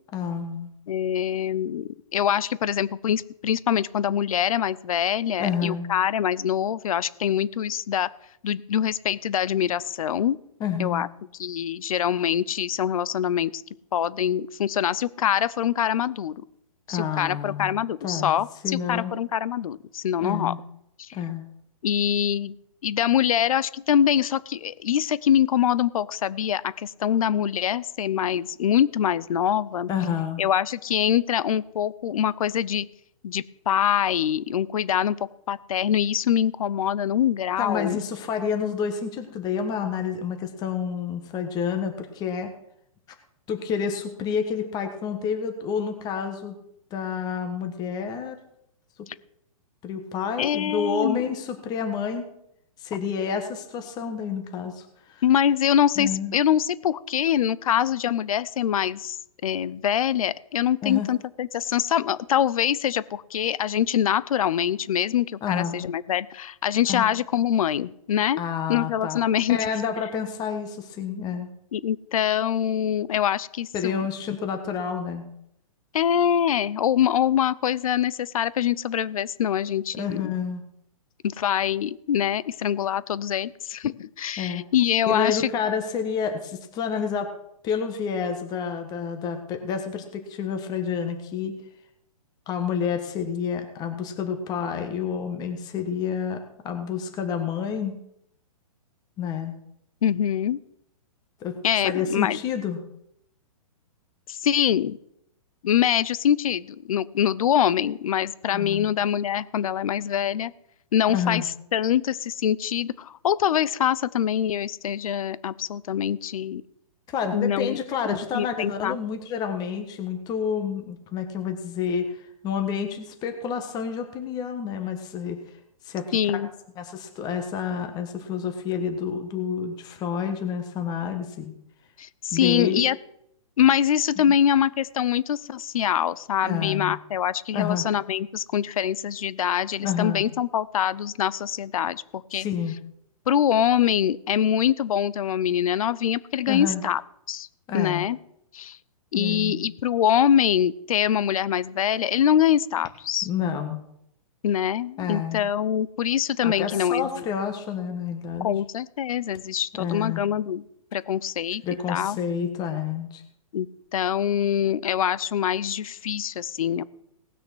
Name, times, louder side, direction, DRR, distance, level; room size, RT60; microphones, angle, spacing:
voice 1, 0.1-0.7 5.4-5.9 10.6-11.1 16.9-17.7 18.0-18.3 18.6-19.1 20.2-20.6 21.1-21.5 29.9-30.4 37.6-42.5 43.5-46.6 46.9-48.4 49.8-52.3 52.8-55.2 56.0-56.3 60.8-61.1 65.4-65.8 66.9-67.0 68.4-69.2 69.5-71.5 73.7-75.3 79.9-80.6 84.4-84.6 85.1-87.3 87.6-91.5 92.5-97.9 99.2-99.5 101.4-101.6 101.8-102.8 108.5-108.9 111.1-111.4 117.1-125.4 125.8-126.4 126.8-131.5 132.3-132.9 134.2-134.3 136.4-137.0 137.5-137.8 139.8-140.2 142.3-142.7 146.5-146.8 147.7-148.1 149.1-149.6 153.2-153.8 155.0-155.5 156.4-158.5 159.8-160.2 161.6-163.2, left 7 dB, 20° left, 6 dB, 1.4 m, -29 dB
voice 2, 0.9-8.1 8.4-10.4 10.8-11.1 11.4-13.6 13.9-16.4 16.9-20.5 21.0-21.1 21.8-22.6 22.8-29.9 30.4-32.9 33.2-35.2 35.5-38.0 50.4-51.2 55.2-59.2 59.4-68.4 68.7-69.6 71.7-74.0 75.9-80.2 81.2-85.5 100.0-100.6 101.6-102.4 104.3-105.0 105.6-110.5 110.9-111.4 111.7-116.6 117.3-117.8 118.1-119.0 126.1-126.5 132.0-133.0 133.6-142.5 143.3-147.0 147.3-147.5 147.7-148.2 148.5-148.8 149.1-153.3 154.4-157.3 158.4-160.6 160.9-161.6 161.9-162.2 163.5-163.7 163.9-166.8, left 10 dB, 70° left, 19 dB, 0.7 m, -24 dB
18.5 x 6.5 x 6.3 m, 0.75 s
hypercardioid pair, 145°, 19 cm